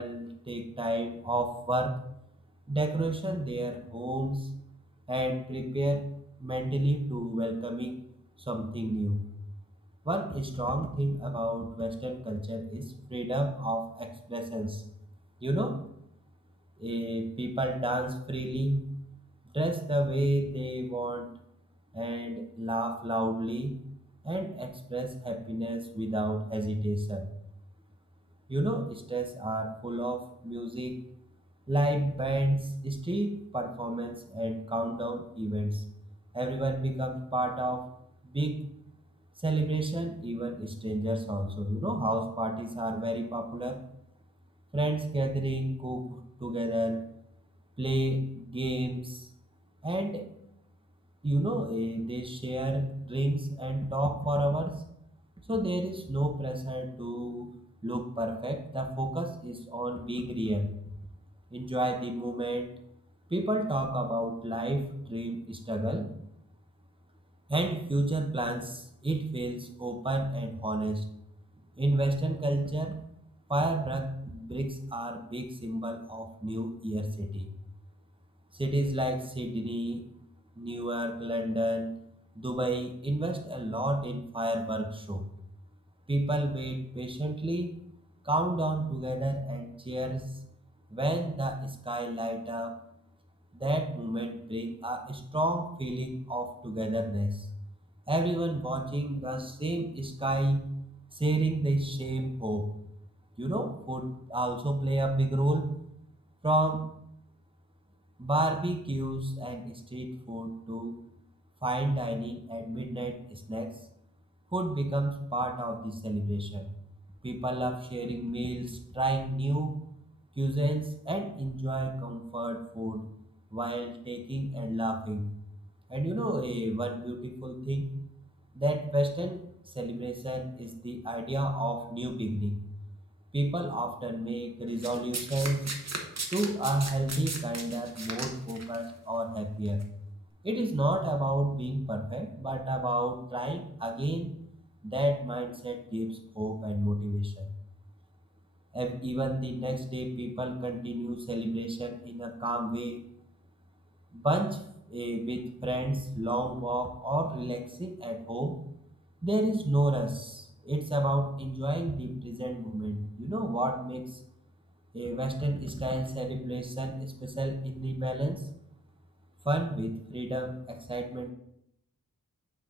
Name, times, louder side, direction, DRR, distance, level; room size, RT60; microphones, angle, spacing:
voice 1, 0.0-2.0 2.7-4.5 5.1-6.1 6.4-8.0 8.4-9.2 10.0-14.8 15.4-15.8 16.8-18.9 19.5-21.3 21.9-23.8 24.2-27.3 28.5-31.0 31.7-35.9 36.3-37.9 38.2-38.6 39.4-43.8 44.7-47.0 47.8-49.3 49.8-50.3 51.2-54.8 55.5-57.5 57.8-60.7 61.5-62.7 63.3-66.1 67.5-71.0 71.8-73.0 73.5-77.5 78.5-80.0 80.6-81.9 82.3-85.2 86.1-87.7 88.2-90.3 90.9-92.8 93.5-97.5 98.1-100.7 101.1-102.7 103.4-105.7 106.4-106.9 108.2-111.0 111.6-113.8 114.5-116.7 117.2-119.8 120.4-123.0 123.5-125.3 125.9-127.9 128.5-129.4 129.7-132.6 133.3-135.7 136.3-139.8 140.4-144.3 144.8-147.5 148.7-153.0 154.1-158.6 159.2-164.2 164.9-168.5 169.4-171.3, right 1 dB, 15° right, 5 dB, 0.9 m, -31 dB
Domestic sounds home sounds, 134.8-138.8 139.6-139.8, right 3 dB, 50° right, 1.1 m, -36 dB
8.0 x 4.4 x 3.7 m, 0.75 s
wide cardioid pair, 85°, 34 cm